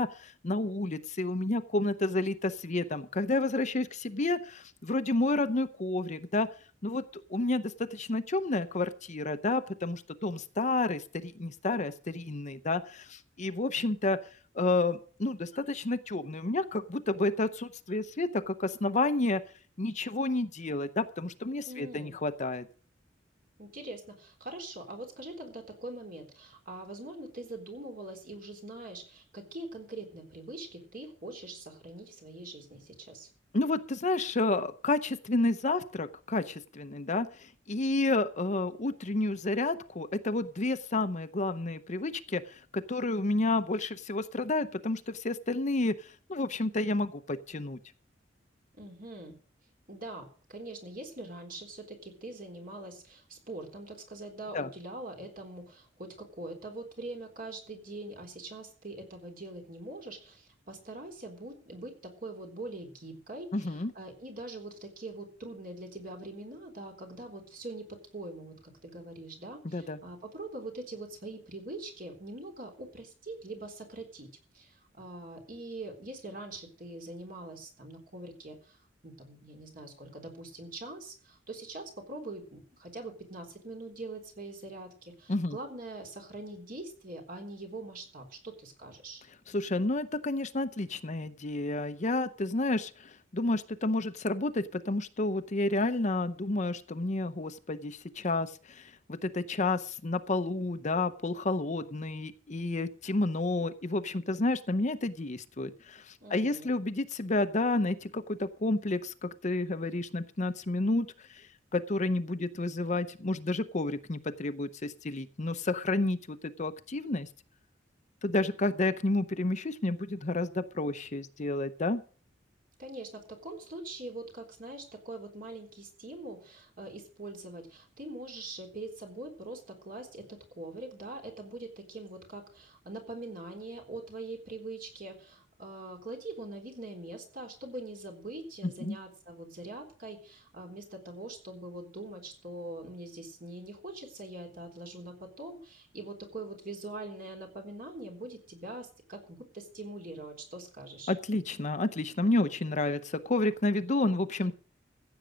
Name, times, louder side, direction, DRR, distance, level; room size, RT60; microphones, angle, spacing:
voice 1, 0.0-6.5 6.8-7.0 7.3-14.2 14.5-19.4 19.8-22.7 33.5-47.8 54.5-54.7 63.5-63.9 69.7-70.0 85.3-85.6 89.5-117.3 118.2-122.0 138.8-139.0 151.1-154.5, left 2 dB, 40° left, 11 dB, 0.7 m, -30 dB
voice 2, 21.7-22.1 23.6-33.3 48.7-49.4 49.9-74.3 74.5-78.8 79.0-89.2 106.2-106.7 122.8-151.1, right 2 dB, 50° right, 3 dB, 3.7 m, -43 dB
15.5 x 8.1 x 6.3 m, 0.41 s
head